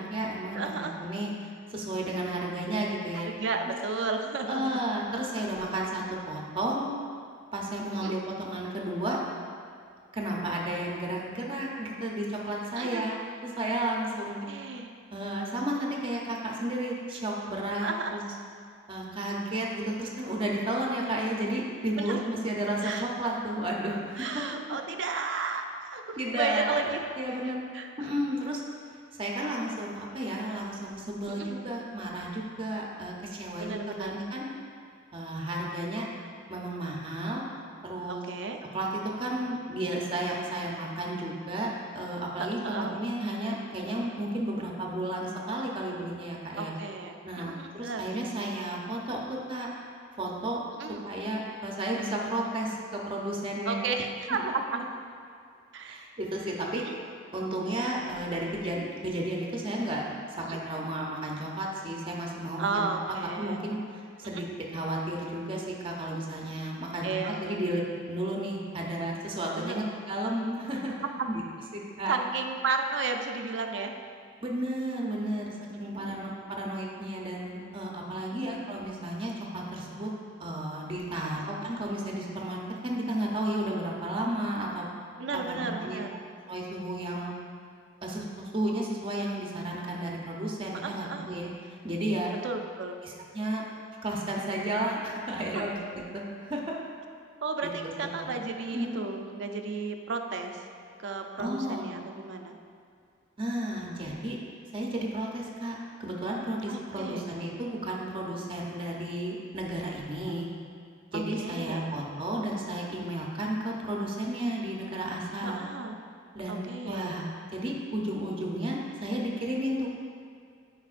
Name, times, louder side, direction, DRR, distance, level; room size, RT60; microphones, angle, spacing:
voice 1, 0.0-0.6 1.0-3.3 4.5-6.9 7.5-9.2 10.1-14.6 15.1-18.2 18.9-24.8 26.2-27.6 28.0-28.6 29.2-34.5 35.1-36.1 36.5-37.4 37.8-38.2 38.7-46.7 47.2-49.7 50.2-50.6 51.0-53.9 55.9-56.8 57.3-60.0 60.4-71.0 71.3-71.4 71.7-72.2 74.4-80.1 80.4-84.9 85.5-86.0 86.5-87.3 88.0-91.5 91.8-92.3 93.0-93.6 94.0-96.7 97.6-97.9 98.2-98.3 98.7-98.9 101.4-101.9 103.4-104.4 104.7-110.5 111.1-115.6 116.3-119.9, right 1 dB, 25° right, -1 dB, 0.6 m, -33 dB
voice 2, 0.5-1.0 3.1-4.8 7.9-8.2 12.8-13.1 14.4-14.9 17.8-18.2 21.0-21.2 22.0-22.2 22.8-23.1 24.2-27.0 27.7-28.1 31.3-31.5 33.6-34.2 38.1-38.6 42.4-43.0 46.6-48.0 50.8-51.1 53.7-54.9 55.7-56.1 56.7-57.0 60.5-60.6 62.6-63.6 64.2-64.5 67.0-67.6 69.5-69.8 71.0-71.3 72.1-74.0 75.8-76.2 78.3-78.6 81.2-81.5 85.2-86.2 90.7-91.3 92.4-93.0 95.5-95.7 95.9-96.0 97.4-100.7 101.0-102.6 106.7-107.2 111.1-111.9 115.4-116.0 116.5-117.2, right 4 dB, 65° right, 5 dB, 0.4 m, -34 dB
8.5 x 4.6 x 2.5 m, 2.3 s
head